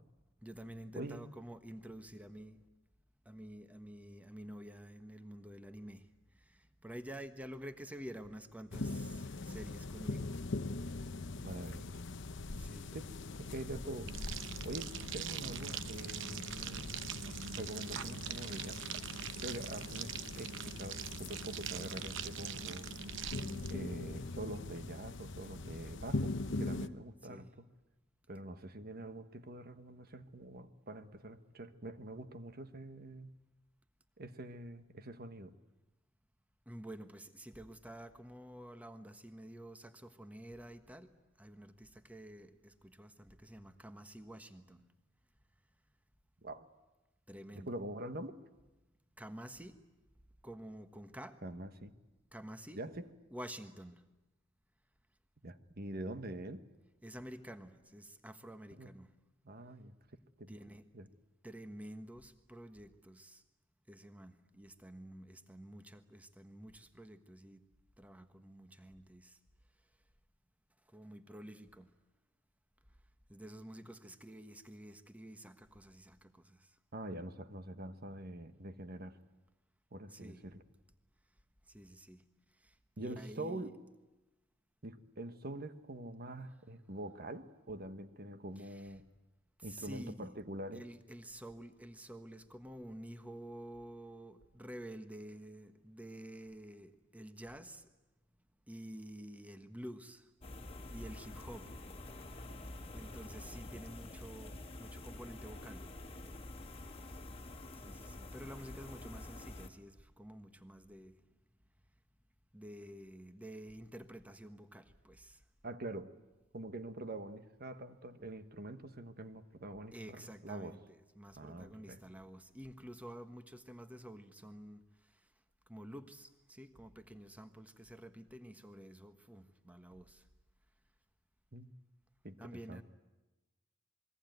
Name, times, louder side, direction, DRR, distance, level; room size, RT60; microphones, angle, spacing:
voice 1, 0.4-2.6 3.2-6.1 6.4-10.3 10.8-11.1 12.6-12.9 27.2-27.5 36.7-41.1 41.4-44.8 47.3-47.8 49.2-49.8 50.4-51.4 52.3-53.0 53.3-54.0 57.0-59.1 60.5-60.8 61.4-63.4 63.9-67.6 68.0-69.4 70.9-71.9 73.3-76.7 80.1-80.4 81.7-82.2 82.6-83.8 86.5-86.6 88.5-89.0 89.6-90.4 90.7-97.9 98.7-100.3 100.9-101.7 102.9-105.9 107.7-111.2 112.5-115.4 119.9-124.8 125.7-130.2 132.4-132.8, right 1 dB, 5° right, 9 dB, 1.3 m, -50 dB
voice 2, 0.9-1.3 11.4-12.0 12.9-14.1 14.6-16.9 17.3-18.8 19.4-22.9 23.7-27.6 28.3-33.3 34.2-35.5 46.4-46.7 47.7-48.3 51.4-51.9 52.7-53.1 55.4-56.6 58.8-58.9 59.4-59.9 60.4-60.5 60.9-61.1 76.9-79.2 79.9-80.6 83.0-83.7 84.8-89.1 89.6-90.8 115.6-116.1 116.5-120.7 121.4-122.0 131.5-131.7 132.2-132.8, right 1 dB, 50° right, 10 dB, 1.3 m, -45 dB
sound 1, 8.7-26.9, left 2 dB, 60° left, 0.9 m, -42 dB
sound 2, 14.0-23.7, right 9 dB, 65° right, 0.9 m, -43 dB
sound 3, 100.4-109.7, left 1 dB, 30° left, 1.8 m, -48 dB
27.5 x 21.0 x 9.3 m, 1.1 s
head